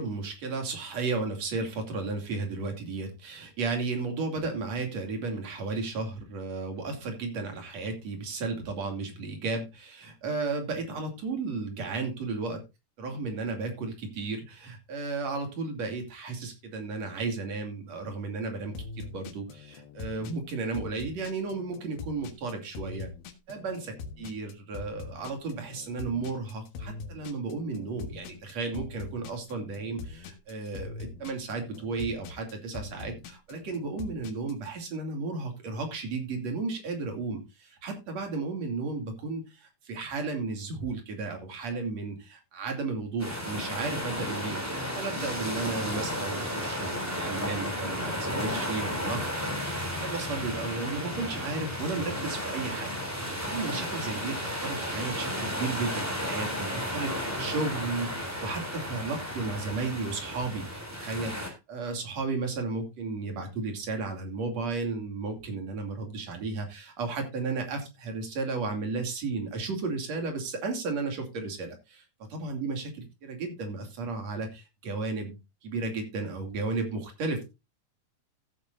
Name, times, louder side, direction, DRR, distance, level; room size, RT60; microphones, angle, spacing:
voice 1, 0.0-12.6 13.0-23.1 23.5-72.0 72.3-77.4, right 3 dB, 50° right, 4 dB, 3.7 m, -34 dB
sound 1, 18.7-34.7, left 4 dB, 80° left, 3.3 m, -42 dB
sound 2, 43.2-61.5, equal, 5° right, 2.8 m, -33 dB
15.0 x 8.8 x 2.7 m, 0.25 s
omnidirectional pair, 4.2 m